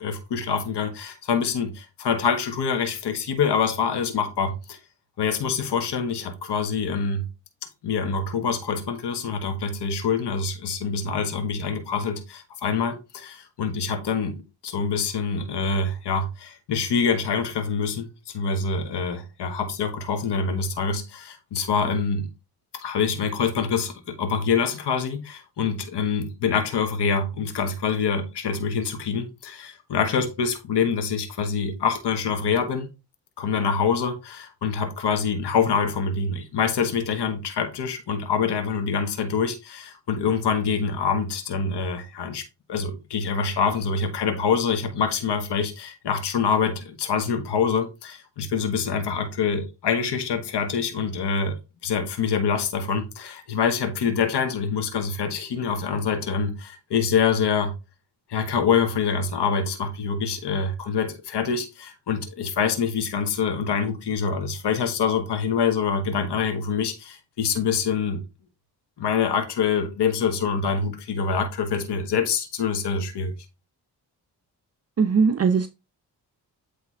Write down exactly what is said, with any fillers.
äh, früh schlafen gegangen. Es war ein bisschen von der Tagesstruktur her recht flexibel, aber es war alles machbar. Aber jetzt musst du dir vorstellen, ich habe quasi ähm, mir im Oktober das Kreuzband gerissen und hatte auch gleichzeitig Schulden. Also es ist ein bisschen alles auf mich eingeprasselt auf einmal. Und ich habe dann so ein bisschen äh, ja, eine schwierige Entscheidung treffen müssen, beziehungsweise äh, ja, habe sie auch getroffen dann am Ende des Tages. Und zwar ähm, habe ich meinen Kreuzbandriss operieren lassen quasi und ähm, bin aktuell auf Reha, um das Ganze quasi wieder schnellstmöglich hinzukriegen. Und aktuell ist das Problem, dass ich quasi acht, neun Stunden auf Reha bin, komme dann nach Hause und habe quasi einen Haufen Arbeit vor mir liegen. Meist setze ich mich gleich an den Schreibtisch und arbeite einfach nur die ganze Zeit durch und irgendwann gegen Abend dann, äh, ja, ents- also gehe ich einfach schlafen. So, ich habe keine Pause, ich habe maximal vielleicht in acht Stunden Arbeit zwanzig Minuten Pause und ich bin so ein bisschen einfach aktuell eingeschüchtert, fertig und äh, sehr, für mich sehr belastet davon. Ich weiß, ich habe viele Deadlines und ich muss das Ganze fertig kriegen. Auf der anderen Seite ähm, bin ich sehr, sehr ja, K O von dieser ganzen Arbeit. Das macht mich wirklich äh, komplett fertig und ich weiß nicht, wie ich das Ganze unter einen Hut kriegen soll alles. Vielleicht hast du da so ein paar Hinweise oder Gedankenanregungen für mich, wie ich so ein bisschen meine aktuelle Lebenssituation unter einen Hut kriege, weil aktuell fällt es mir selbst zumindest sehr, sehr schwierig. Mhm, also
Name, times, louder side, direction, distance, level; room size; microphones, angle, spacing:
voice 1, 0.0-4.8 5.2-7.3 7.8-22.3 22.8-32.9 33.4-42.4 42.7-51.6 51.8-57.7 58.3-68.2 69.0-73.3, left 6 dB, 75° left, 1.4 m, -25 dB
voice 2, 75.0-75.7, right 5 dB, 35° right, 0.6 m, -19 dB
8.5 x 3.3 x 4.4 m
cardioid pair, 65°, 41 cm